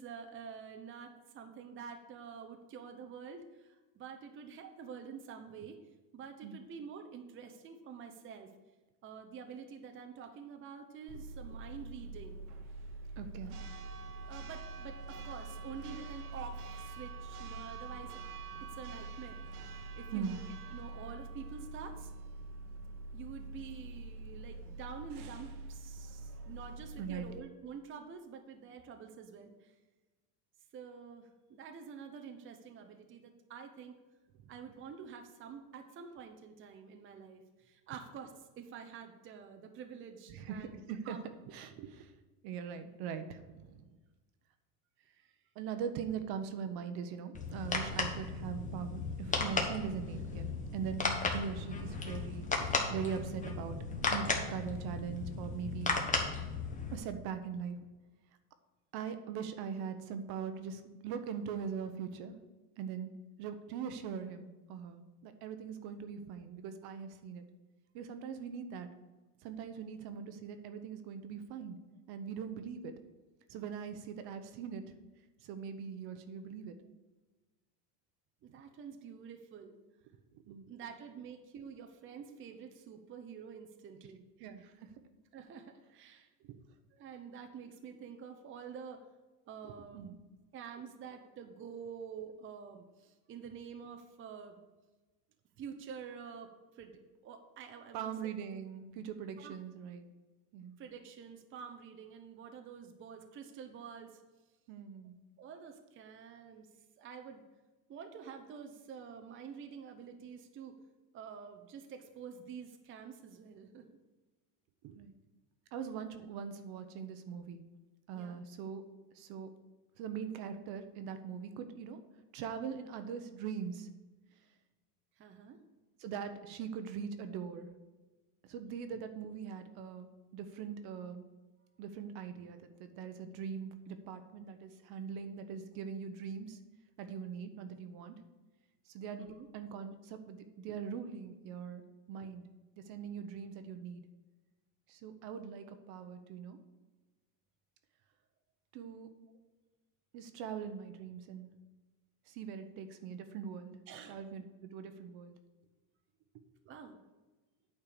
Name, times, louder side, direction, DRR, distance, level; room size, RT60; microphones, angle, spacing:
voice 1, 0.0-5.8 6.1-8.5 9.0-12.5 14.3-18.2 18.7-20.4 20.7-22.1 23.1-29.7 30.7-33.9 34.5-41.2 45.0-45.4 78.4-79.8 80.7-84.2 84.6-84.7 85.3-86.3 86.9-89.0 89.5-90.2 90.5-94.6 95.6-98.3 99.4-99.5 100.8-104.2 105.4-106.7 107.0-107.4 107.9-110.7 111.1-113.8 118.1-118.4 125.2-125.6 139.2-139.5 149.3-149.4 153.9-154.2 156.7-157.0, right 6 dB, 25° right, 5 dB, 0.7 m, -48 dB
Church bell, 11.1-27.4, right 3 dB, 70° right, 1.3 m, -45 dB
voice 2, 13.2-13.6 14.0-14.1 20.1-20.4 27.0-27.3 40.3-41.2 41.5-42.1 42.4-43.9 45.5-53.8 54.1-56.0 56.9-57.9 58.9-62.3 62.8-63.1 63.4-67.4 67.9-68.9 69.4-71.8 72.1-72.9 73.5-74.9 75.4-76.7 80.3-80.7 84.4-84.9 86.5-86.6 89.6-90.1 97.9-100.0 100.5-100.8 104.7-105.1 114.8-115.1 115.7-117.6 118.1-118.8 119.1-119.5 120.0-122.0 122.3-123.9 126.0-127.7 128.5-131.2 131.8-136.6 137.0-138.2 138.9-141.8 142.1-142.4 142.8-144.0 144.9-146.6 148.7-149.1 150.1-151.5 152.3-153.8 154.1-155.4, right 7 dB, 50° right, 9 dB, 1.0 m, -41 dB
sound 1, 47.3-57.0, left 3 dB, 15° left, 1.2 m, -35 dB
8.9 x 4.5 x 6.8 m, 1.2 s
supercardioid pair, 125°, 48 cm